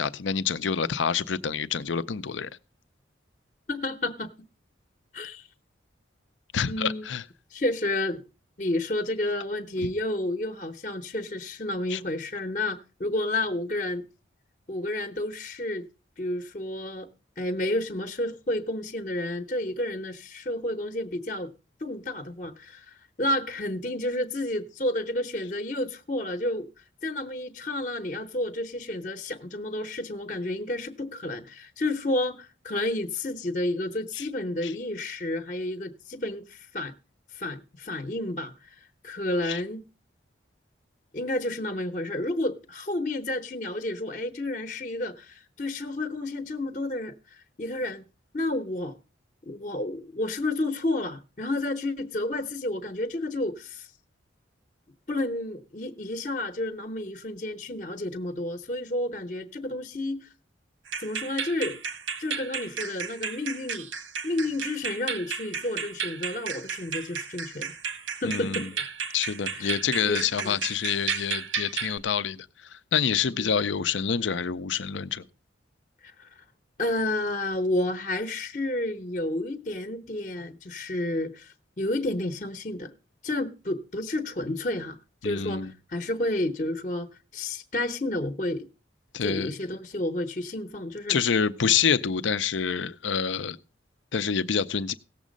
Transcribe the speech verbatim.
题，那你拯救了他，是不是等于拯救了更多的人？嗯，确实，你说这个问题又又好像确实是那么一回事儿。那如果那五个人，五个人都是，比如说，哎，没有什么社会贡献的人，这一个人的社会贡献比较重大的话，那肯定就是自己做的这个选择又错了。就在那么一刹那，你要做这些选择，想这么多事情，我感觉应该是不可能。就是说，可能以自己的一个最基本的意识，还有一个基本反反反应吧，可能应该就是那么一回事儿。如果后面再去了解说，哎，这个人是一个对社会贡献这么多的人一个人，那我我我是不是做错了？然后再去责怪自己，我感觉这个就不能一一下就是那么一瞬间去了解这么多。所以说我感觉这个东西怎么说呢？就是就是刚刚你说的那个命运命运之神让你去做这个选择，那我的选择就是正确的。嗯，是的，也这个想法其实也也也挺有道理的。那你是比较有神论者还是无神论者？呃，我还是有一点点，就是有一点点相信的，这不不是纯粹哈，就是说嗯，还是会，就是说信该信的我会，就有一对，些东西我会去信奉，就是就是不亵渎，但是呃，但是也比较尊敬。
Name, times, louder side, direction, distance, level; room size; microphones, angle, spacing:
voice 1, 0.0-2.5 6.5-7.2 11.9-12.0 34.2-34.3 34.6-34.7 39.4-39.6 68.2-68.7 69.1-72.5 72.7-75.2 85.2-85.7 89.1-89.5 91.1-93.6 94.1-94.9, left 7 dB, 75° left, 0.6 m, -27 dB
voice 2, 3.7-4.3 5.1-5.5 6.7-7.0 7.5-8.2 8.6-14.0 14.7-15.9 16.2-17.1 17.4-21.5 21.8-26.7 27.0-36.9 37.3-39.8 41.1-48.0 48.3-48.9 49.5-53.9 55.1-60.3 61.0-61.8 62.2-63.9 64.2-67.7 68.2-68.8 69.5-69.7 70.0-70.6 73.3-73.5 76.0-76.3 76.8-82.9 83.2-85.0 85.2-88.7 89.2-91.2, left 1 dB, 40° left, 0.9 m, -31 dB
sound 1, 60.9-72.0, right 6 dB, 90° right, 1.3 m, -34 dB
17.0 x 7.4 x 5.2 m
head